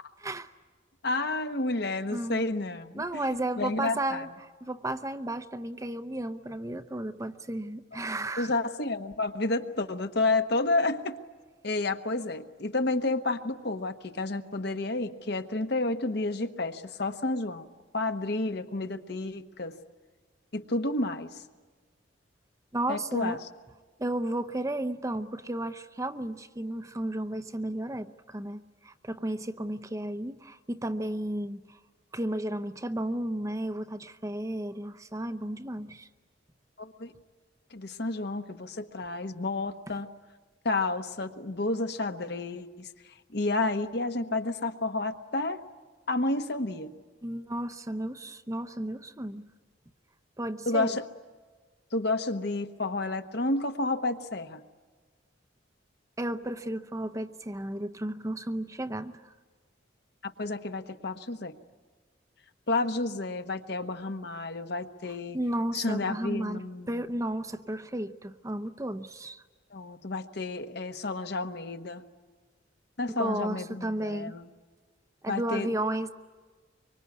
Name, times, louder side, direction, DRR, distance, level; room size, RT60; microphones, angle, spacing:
voice 1, 0.2-0.5 2.1-2.5 2.9-4.3 4.6-8.5 22.7-23.4 24.0-31.8 32.1-36.1 47.2-49.5 50.4-50.9 56.2-59.3 65.3-69.4 73.2-74.3 75.2-76.1, right 1 dB, 15° right, 9 dB, 0.7 m, -33 dB
voice 2, 1.0-3.2 3.6-4.2 8.4-11.2 11.6-17.7 17.9-19.8 20.5-21.3 22.9-23.4 36.8-37.1 37.7-40.1 40.6-42.9 43.3-45.6 46.1-46.9 50.7-51.0 51.9-54.6 60.2-61.6 62.7-65.4 65.7-67.1 69.7-72.0 73.0-74.5 75.3-75.7, left 2 dB, 60° left, 7 dB, 1.3 m, -30 dB
24.5 x 24.5 x 9.6 m, 1.4 s
head